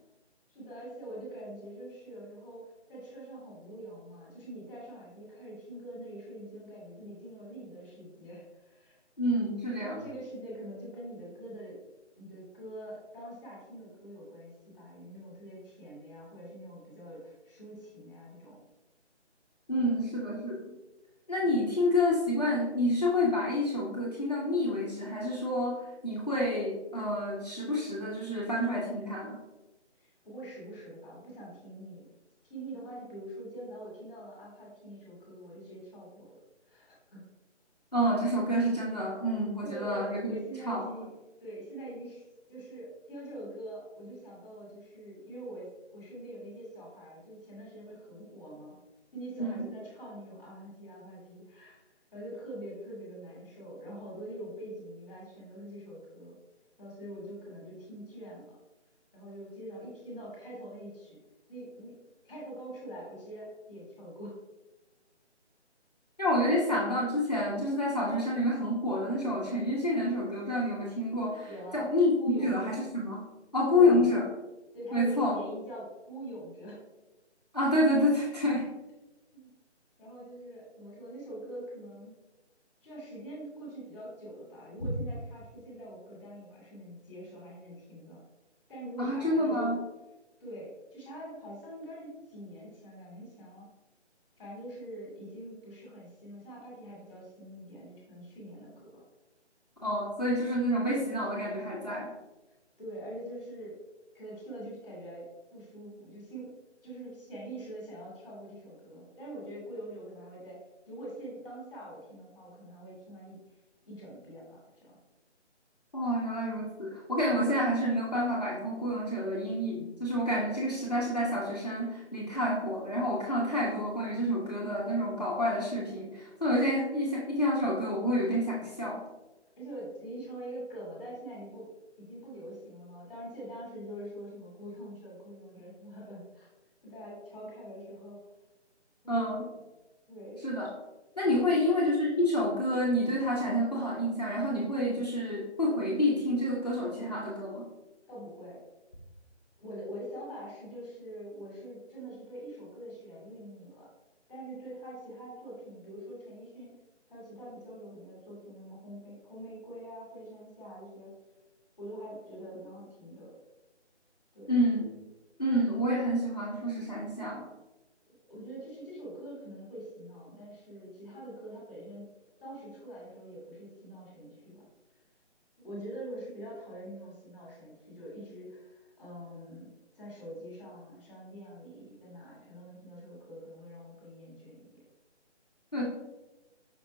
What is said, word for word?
是的，而且我就感觉就是有时候在车上很无聊嘛，就是你戴上耳机开始听歌那一瞬间，感觉自己进入了另一个世界。嗯，是这样的。这个世界可能就跟你的歌的你的歌当下听的歌有关系吧，有那种特别甜的呀，或者是那种比较抒情的呀这种。嗯，是的，是的。那你听歌的习惯，你是会把一首歌听到腻为止，还是说你会呃时不时的，就是翻出来听它呢？我会时不时的吧，我不想听腻。听腻的话，就比如说今天早上我听到了阿帕提那首歌，我就直接跳过了。嗯，这首歌是真的，嗯，我觉对对对，得有点现在已唱。经对，现在已经是就是听到这首歌，我就想到了，就是因为我我身边有那些小孩儿，就是前段时间不是很火吗？那些小孩就嗯。在唱那种阿帕提阿帕提，然后就特别特别的难受，然后好多那种背景音啊，全都是这首歌，然后所以我就可能就听倦了，然后就经常一听到开头那一曲，那那开头刚出来，我直接点跳过。因为我有点想到之前就是在小学生里面很火的那首陈奕迅的那首歌，不知道你有没有听过，有啊，叫《逆孤勇者》还是者，什么？哦，《孤勇者》，对，他有一个电没错。影叫《孤勇者》。啊，对对对对对。然后就是怎么说，那首歌可能这时间过去比较久了吧。如果现在它出现在我歌单里，我还是能接受，还是能听的。但如果啊，它真的吗？好像就对，就是它好像应该是几年前，两年前了，反正就是已经不是很新了。像阿帕提还比较新一点，就可能去年的歌。哦，所以就是那种被洗脑的感觉还在。对，而且就是可能听了就是感觉不舒服，就心就是潜意识的想要跳过这首歌。但是我觉得《孤勇者》我可能还会在，如果现当下我听的话，我可能还会听完一一整遍吧，这样。哦，原来如此。我感觉我现在还是没有办法摆脱《孤勇者》的阴影，就是我感觉这个时代是在小学生里太火了，然后我看了太多关于这首歌的那种搞怪的视频，所以我有点一想一听到这首歌，我会有点想笑。而且我已经成为一个梗了，但是现在已经不已经不流行了嘛。当然记得当时就是说什么“孤勇者”“孤勇者”什么的，就大家调侃的时候，嗯，对，是的。那你会因为就是一首歌，你对它产生不好的印象，然后你会就是会回避听这个歌手其他的歌吗？倒不会。我的我的想法是，就是我是真的是对一首歌的旋律腻了，但是对他其他作品，比如说陈奕迅，还有其他比较有名的作品，什么红玫红玫瑰啊、飞山下这些，我都还觉得蛮好听的。对，嗯嗯，我也很喜欢富士山下。我觉得就是这首歌可能会洗脑，但是其他的歌它本身当时出来的时候也不是洗脑神曲吧。我觉得我是比较讨厌那种洗脑神曲，就一直，嗯，在手机上、商店里，在哪全都能听到这首歌，可能会让我更厌倦一点。对，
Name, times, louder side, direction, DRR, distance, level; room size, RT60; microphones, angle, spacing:
voice 1, 0.5-9.0 9.8-11.8 12.1-18.6 19.7-20.1 30.0-32.0 32.5-36.4 36.7-36.9 37.1-37.2 39.6-41.1 41.4-48.8 49.1-51.8 52.1-56.3 56.8-58.6 59.1-61.2 61.5-62.0 62.2-64.4 66.4-66.6 71.4-71.9 72.2-72.9 73.7-74.1 74.7-76.8 79.3-79.5 80.0-82.1 82.8-88.2 88.7-89.7 90.4-93.7 94.4-99.0 102.8-103.8 104.1-105.3 105.5-106.5 106.8-110.6 110.8-113.4 113.8-115.0 129.6-131.7 132.0-136.5 136.8-138.2 139.0-139.3 140.1-140.5 141.5-141.7 148.1-148.6 149.6-153.9 154.3-156.7 157.1-161.1 161.8-163.3 164.3-164.5 168.3-172.1 172.4-174.6 175.6-179.7 179.9-184.8, right 1 dB, ahead, -16 dB, 1.1 m, -44 dB
voice 2, 9.2-10.0 19.7-20.6 21.3-29.4 37.9-40.2 40.7-40.9 49.4-49.7 66.2-73.3 73.5-74.3 74.9-75.4 77.5-78.7 84.8-84.9 89.0-89.8 99.8-102.1 115.9-129.0 139.1-139.4 140.4-140.7 141.2-147.7 164.5-164.9 165.4-167.4 185.7-185.8, left 1 dB, 35° left, -5 dB, 0.6 m, -28 dB
5.2 x 3.9 x 2.5 m, 1.1 s
figure-of-eight pair, 170°, 35 cm